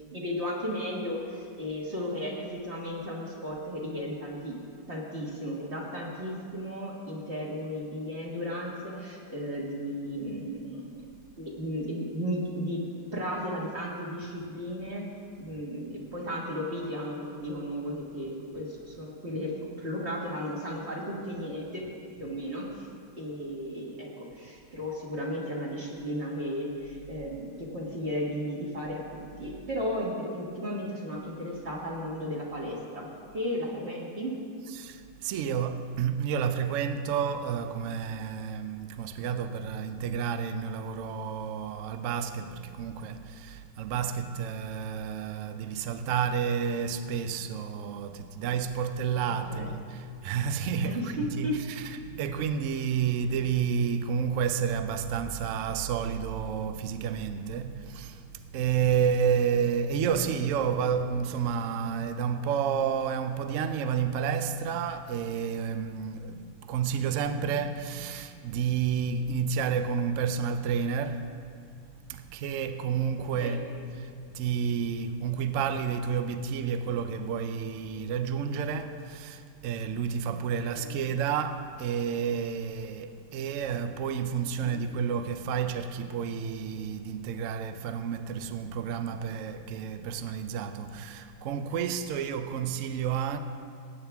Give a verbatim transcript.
e vedo anche meglio, e solo che effettivamente è uno sport che richiede tanti, tantissimo, che dà tantissimo in termini di endurance, eh, di, di, di, di pratica di tante discipline, mh, e poi tanti lo pigliano perché dicono che sono quelli che lo praticano, sanno fare tutti niente, più o meno, e ecco, però sicuramente è una disciplina che, eh, che consiglierei di, di fare a tutti. Però ultimamente sono anche interessata al mondo della palestra. Te la frequenti? Sì, io, io la frequento eh, come, come ho spiegato, per integrare il mio lavoro al basket, perché comunque al basket eh, devi saltare spesso, ti, ti dai sportellate, sì, quindi, e quindi devi comunque essere abbastanza solido fisicamente. E, e io sì, io vado, insomma, è da un po', è un po' di anni che vado in palestra e um, consiglio sempre di iniziare con un personal trainer che comunque ti, con cui parli dei tuoi obiettivi e quello che vuoi raggiungere. Eh, lui ti fa pure la scheda e, e eh, poi in funzione di quello che fai cerchi poi di integrare, fare un, mettere su un programma per, che è personalizzato. Con questo io consiglio a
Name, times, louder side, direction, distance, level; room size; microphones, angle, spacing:
voice 1, 0.1-2.3 2.6-4.6 4.9-12.8 13.1-15.0 15.4-19.5 19.8-21.9 22.2-22.9 23.2-33.1 33.3-34.4 49.5-49.7 50.8-51.6 73.4-73.6 80.7-80.9 84.6-84.8, equal, 35° right, 1.8 m, -34 dB
voice 2, 34.6-58.2 58.5-71.3 72.1-93.4, right 7 dB, 75° right, 0.7 m, -30 dB
18.5 x 8.9 x 3.5 m
omnidirectional pair, 2.0 m